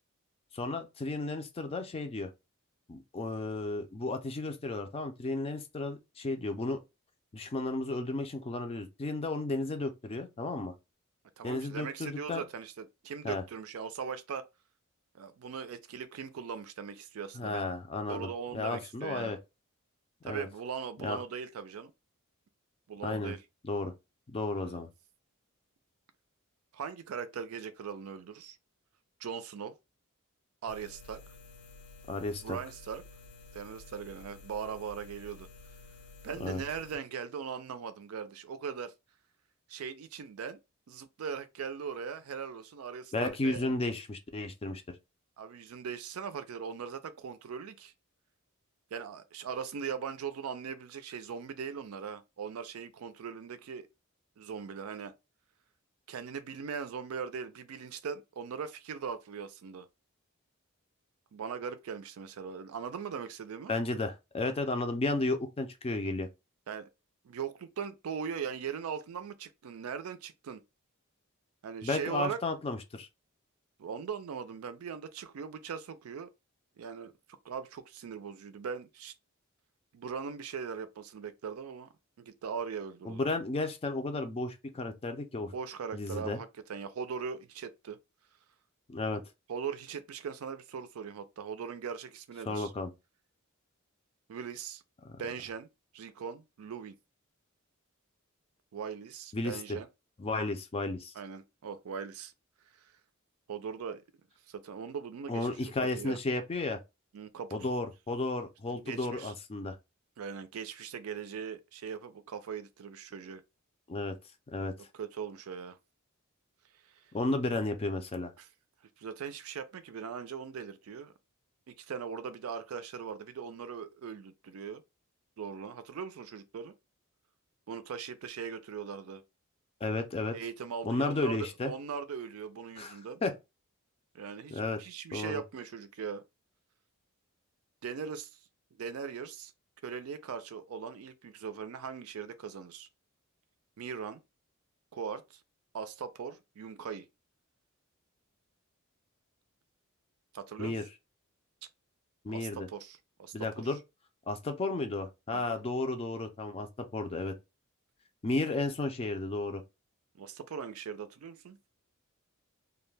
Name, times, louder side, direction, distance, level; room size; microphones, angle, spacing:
voice 1, 0.5-2.3 2.9-6.8 7.3-10.7 11.4-12.4 13.2-13.4 17.3-19.4 20.2-20.5 21.0-21.2 23.0-23.4 23.6-23.9 24.3-24.9 32.1-32.6 36.4-36.6 43.1-44.8 63.7-66.3 71.8-73.1 83.1-85.5 85.9-86.4 88.9-89.2 92.5-92.9 95.0-95.2 99.3-99.8 100.2-101.1 105.3-106.8 107.5-109.8 113.9-114.2 114.5-114.7 117.1-118.3 129.8-130.4 130.8-131.7 132.8-133.3 134.5-134.8 135.1-135.4 150.6-150.8 152.2-152.7 153.3-153.8 154.3-157.3 158.2-159.6, left 2 dB, 25° left, 0.4 m, -33 dB
voice 2, 11.4-14.4 15.2-17.7 18.1-19.3 20.2-21.9 22.9-23.4 24.5-24.8 26.7-28.6 29.2-29.7 30.6-31.2 32.4-33.0 33.5-35.5 36.2-38.9 39.7-40.6 40.9-43.7 45.4-47.9 48.9-53.9 54.4-55.1 56.1-59.9 61.3-63.7 66.7-66.9 67.2-70.6 71.6-72.4 73.8-76.3 76.8-77.1 77.4-79.1 79.9-81.9 82.2-83.2 85.5-88.0 89.1-89.2 89.5-92.7 94.3-94.8 95.2-95.7 95.9-96.9 98.7-99.9 101.1-102.3 103.5-104.0 104.5-105.5 106.0-106.2 107.1-107.6 108.7-109.3 110.2-113.4 114.9-115.8 116.8-117.0 118.4-118.5 119.0-121.1 121.7-124.8 125.4-126.7 127.7-129.2 130.3-133.2 134.1-136.2 137.8-138.4 138.8-139.5 139.8-142.9 143.8-144.2 144.9-145.4 145.7-147.1 150.3-150.7 152.3-153.7 155.3-155.6 160.1-161.6, right 6 dB, 80° right, 0.4 m, -40 dB
sound 1, 30.7-37.0, left 3 dB, 70° left, 0.6 m, -52 dB
2.2 x 2.1 x 3.2 m
head